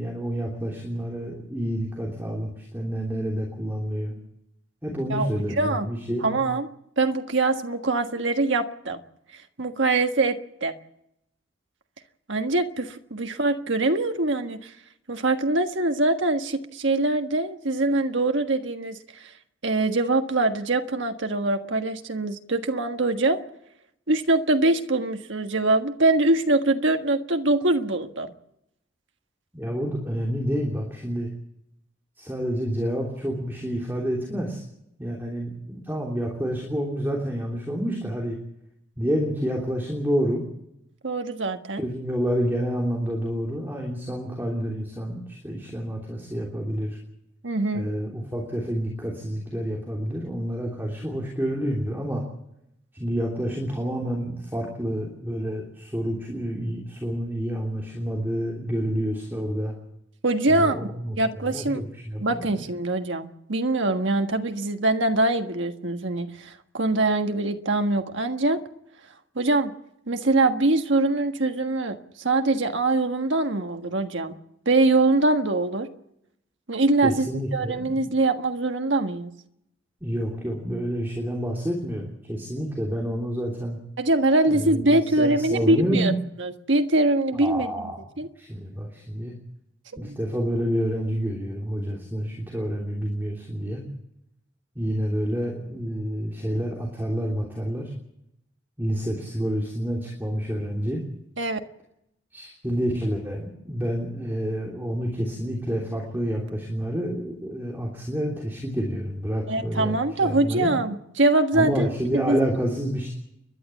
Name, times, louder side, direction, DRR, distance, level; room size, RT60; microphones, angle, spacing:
voice 1, 0.0-4.1 4.8-6.4 29.5-31.3 32.2-34.6 35.0-38.4 39.0-40.4 41.8-47.0 47.7-52.2 52.9-59.7 60.5-61.2 61.4-62.4 77.0-78.0 80.0-83.8 84.5-86.1 87.3-88.0 88.4-89.3 90.0-93.9 94.7-97.9 98.8-101.0 102.3-110.7 111.5-113.1, equal, 10° right, -2 dB, 3.2 m, -28 dB
voice 2, 5.1-5.9 6.2-6.7 7.0-9.0 9.6-10.7 12.3-14.7 15.1-19.3 19.6-23.4 24.1-28.3 41.0-41.8 47.4-47.9 60.2-60.8 61.2-61.8 62.2-68.6 69.3-69.7 70.1-74.3 74.6-75.9 76.7-77.3 77.5-79.3 84.0-86.1 86.4-88.3 90.0-90.2 101.4-101.6 109.5-112.4, right 2 dB, 70° right, 6 dB, 1.6 m, -23 dB
29.5 x 11.5 x 8.4 m, 0.80 s
head